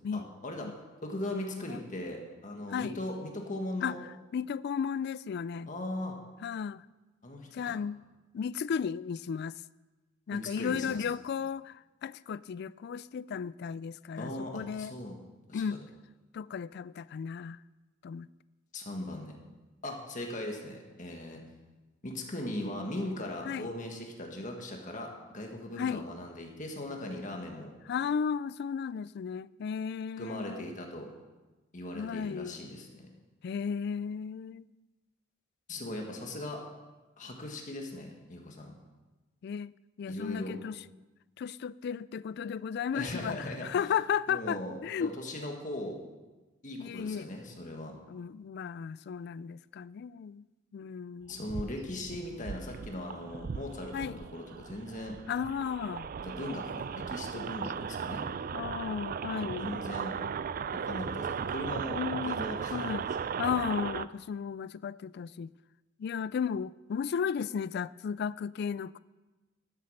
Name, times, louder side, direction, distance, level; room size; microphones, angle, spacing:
voice 1, 0.1-0.7 1.0-4.0 5.7-6.2 7.2-7.8 10.3-11.0 14.2-15.2 15.5-15.6 18.7-19.3 19.8-21.4 22.0-27.7 30.2-31.1 31.7-33.1 35.7-36.6 37.2-38.7 40.1-40.6 42.9-43.8 44.3-46.0 46.6-47.9 51.3-55.2 56.2-58.2 59.6-60.2 60.7-62.8, left 1 dB, 40° left, 1.6 m, -39 dB
voice 2, 4.3-5.7 6.4-6.8 7.5-8.0 8.3-9.6 10.3-14.9 15.5-15.8 16.3-17.6 18.0-18.3 23.5-23.7 25.8-26.0 27.9-30.7 31.9-32.5 33.4-34.7 39.4-39.7 40.0-40.8 41.4-45.1 46.8-47.3 48.1-50.5 50.7-51.4 53.9-54.2 55.3-56.1 58.5-59.7 61.9-62.4 62.7-63.1 63.4-65.5 66.0-69.0, left 7 dB, 55° left, 0.3 m, -34 dB
sound 1, 51.3-64.1, right 6 dB, 45° right, 0.3 m, -37 dB
12.5 x 8.1 x 6.4 m
head